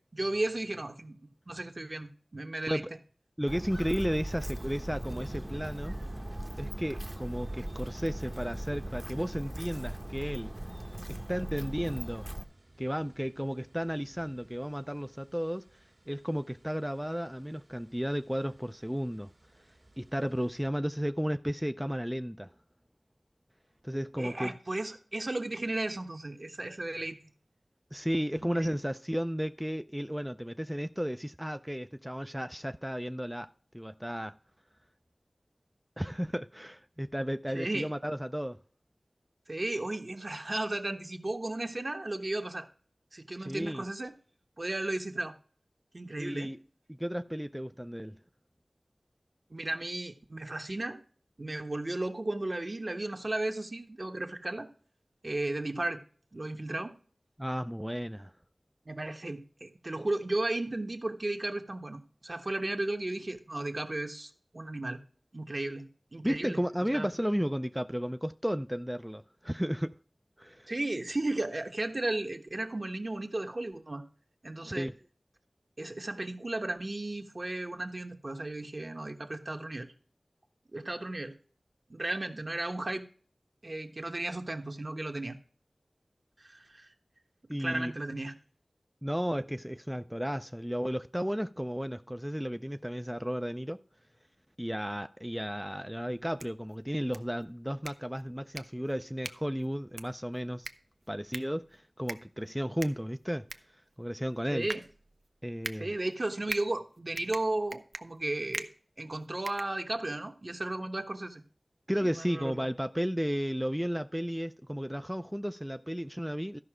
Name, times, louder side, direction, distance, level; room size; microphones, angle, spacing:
voice 1, 0.1-1.2 1.5-2.8 24.2-27.2 28.4-28.7 37.5-37.9 39.5-42.7 43.1-44.1 44.6-45.3 45.9-46.5 49.5-51.0 51.4-54.7 55.2-56.0 56.3-57.0 58.9-65.0 65.3-66.6 66.9-67.1 70.7-74.0 74.4-74.9 75.8-79.9 80.7-81.3 81.9-83.0 83.6-85.4 86.4-86.9 87.6-88.3 104.5-104.8 105.7-108.7 109.0-111.4 112.0-112.6, right 2 dB, 50° right, 1.1 m, -34 dB
voice 2, 3.4-6.0 6.6-10.5 11.1-12.3 12.8-15.7 16.1-19.3 20.0-22.5 23.8-24.5 27.9-33.5 33.7-34.4 36.0-38.6 43.5-43.8 46.2-46.6 47.0-48.2 57.4-58.3 66.2-70.0 70.4-70.7 74.7-74.9 87.5-87.9 89.0-93.8 94.6-100.7 101.1-103.5 104.0-104.7 105.4-105.9 111.9-116.6, equal, 5° right, 0.4 m, -33 dB
Walk footsteps, 3.5-12.4, right 1 dB, 25° right, 0.9 m, -39 dB
sound 1, 4.6-20.7, right 2 dB, 65° right, 1.8 m, -52 dB
snap fingers, 96.2-110.3, right 3 dB, 85° right, 0.6 m, -45 dB
13.5 x 5.5 x 4.9 m
wide cardioid pair, 45°, 0 cm